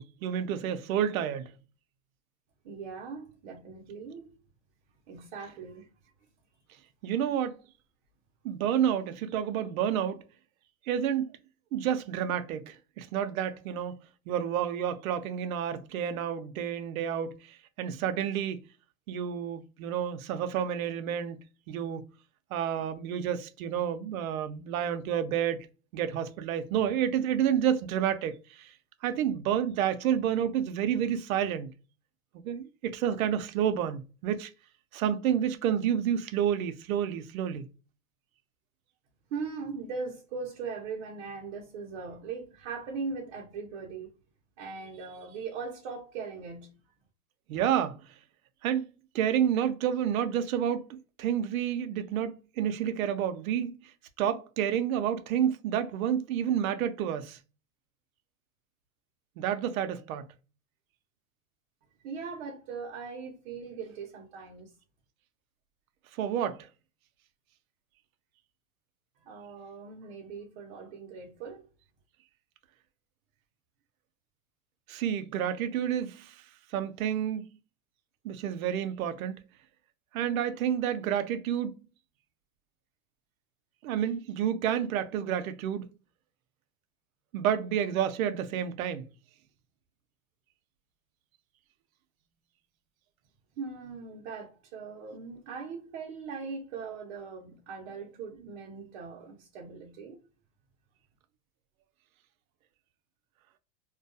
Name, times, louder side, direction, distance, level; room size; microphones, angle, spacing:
voice 1, 0.0-1.5 7.0-7.6 8.4-10.2 10.9-11.3 11.7-13.9 14.3-18.6 19.1-21.4 21.7-22.1 22.5-25.7 25.9-28.7 29.0-31.7 32.4-34.5 34.9-37.7 47.5-48.0 48.6-48.9 49.1-53.9 54.2-57.4 59.4-60.3 66.2-66.7 74.9-76.4 76.7-77.5 78.2-79.4 80.1-81.7 83.8-85.9 87.3-89.1, right 9 dB, 90° right, 0.5 m, -29 dB
voice 2, 2.6-4.3 5.1-5.9 39.3-44.1 44.6-46.8 62.0-64.7 69.2-71.7 93.6-100.2, right 5 dB, 50° right, 0.7 m, -40 dB
2.2 x 2.2 x 2.5 m
supercardioid pair, 145°, 41 cm